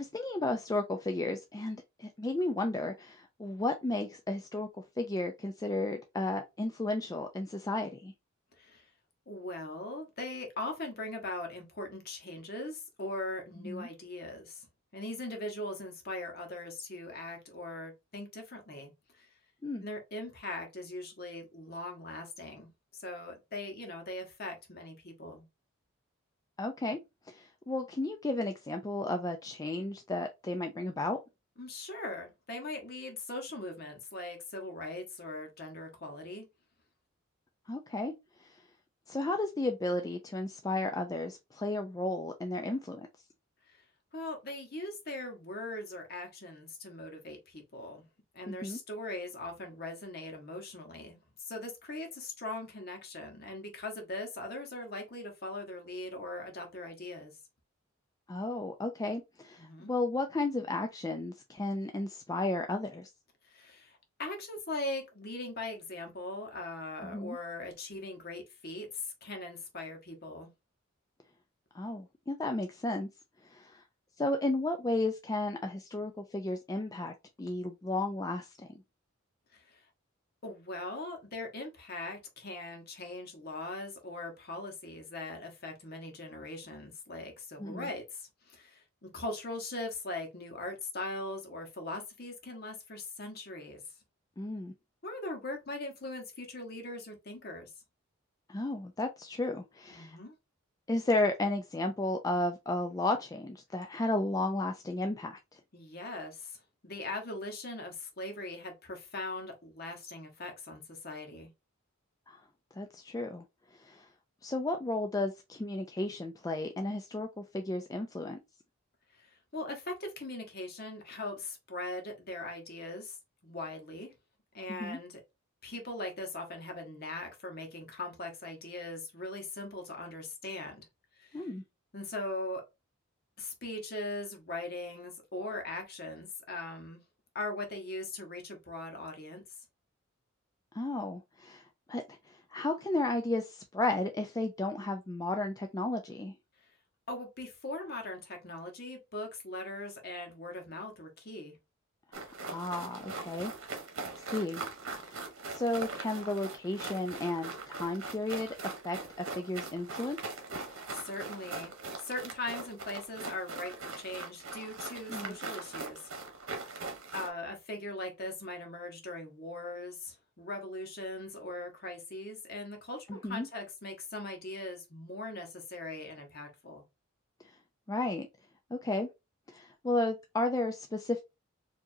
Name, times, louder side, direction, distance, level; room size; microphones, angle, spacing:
voice 1, 0.0-4.7 5.0-8.1 13.6-13.9 19.6-19.8 26.6-27.0 27.3-31.2 37.7-38.1 38.4-38.6 39.1-43.1 48.5-48.8 58.3-63.1 67.0-67.4 71.7-73.1 73.4-73.8 74.2-78.8 87.6-87.9 94.4-94.7 98.5-100.2 100.9-105.6 112.3-112.4 112.7-113.4 113.7-114.1 114.4-118.4 124.8-125.0 131.3-131.6 140.7-146.3 152.3-153.5 154.2-154.6 155.0-158.6 158.8-160.2 165.1-165.4 173.2-173.5 177.4-177.6 177.9-178.3 178.7-179.1 179.5-181.2, left 2 dB, 15° left, 0.4 m, -33 dB
voice 2, 9.3-14.7 14.9-19.3 19.8-25.5 31.6-36.5 43.7-43.8 44.1-48.0 48.3-57.4 59.6-59.9 63.5-70.5 79.5-79.8 80.4-93.8 95.0-97.7 99.9-100.3 105.7-111.5 119.1-123.2 123.4-124.1 124.5-125.2 125.6-130.8 131.2-131.5 131.9-132.6 133.4-137.0 137.3-139.4 147.1-151.6 160.6-166.0 167.1-176.8, left 2 dB, 50° left, 1.2 m, -40 dB
sound 1, 152.1-167.3, right 3 dB, 85° right, 1.2 m, -41 dB
4.5 x 2.8 x 2.7 m
head